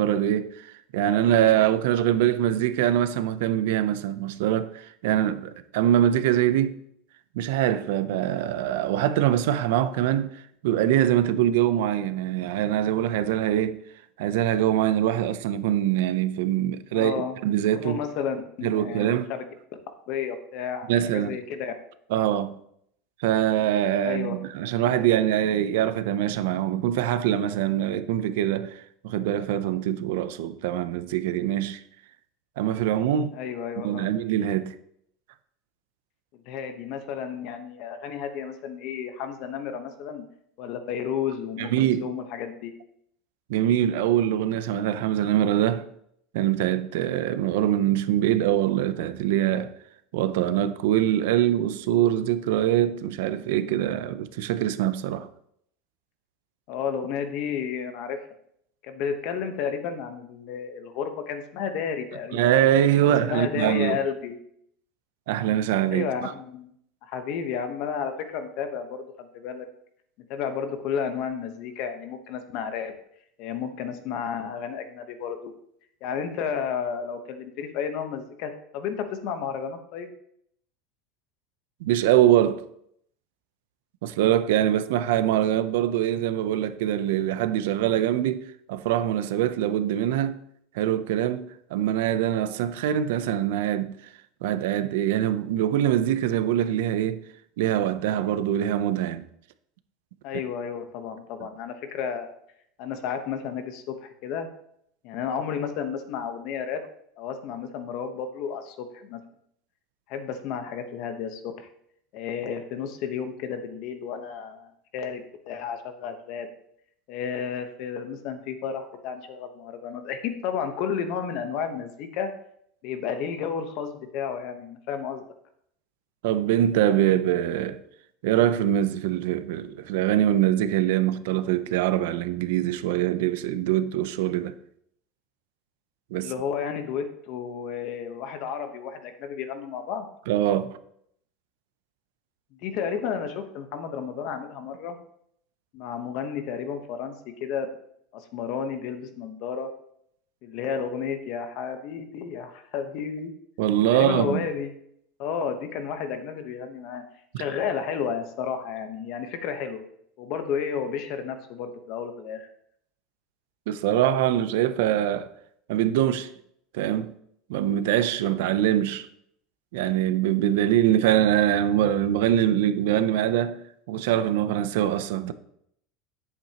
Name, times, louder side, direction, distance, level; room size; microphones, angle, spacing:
voice 1, 0.0-6.8 7.3-10.3 10.6-13.8 14.2-17.1 17.4-18.0 18.6-19.3 20.9-21.4 22.1-22.6 23.2-31.8 32.6-33.3 33.8-34.7 41.6-42.1 43.5-45.8 46.3-49.7 50.1-55.3 62.3-64.0 65.3-66.3 81.8-82.6 84.0-90.4 90.7-94.0 94.4-97.2 97.6-99.2 126.2-127.8 128.2-134.5 136.1-136.3 140.3-140.8 153.6-154.4 157.3-157.4 163.7-165.3 165.7-166.3 166.7-167.1 167.5-169.1 169.7-173.6 173.9-175.3, right 11 dB, 75° right, 0.6 m, -23 dB
voice 2, 16.9-17.3 17.7-19.4 20.1-21.7 24.0-24.3 33.3-34.1 36.5-40.2 40.6-42.7 56.7-58.2 58.8-62.6 63.0-64.4 65.9-66.7 67.0-69.7 70.3-72.9 73.4-75.5 76.0-80.1 100.2-102.4 102.8-104.5 105.0-106.8 107.2-109.2 110.1-111.7 112.1-116.5 117.1-122.3 122.8-125.2 136.2-140.1 142.5-145.0 145.7-147.7 148.1-149.7 150.4-153.3 153.9-154.7 155.2-157.0 157.4-159.8 160.2-162.5, left 7 dB, 45° left, 1.0 m, -32 dB
10.5 x 8.3 x 2.9 m
supercardioid pair, 175°, 0 cm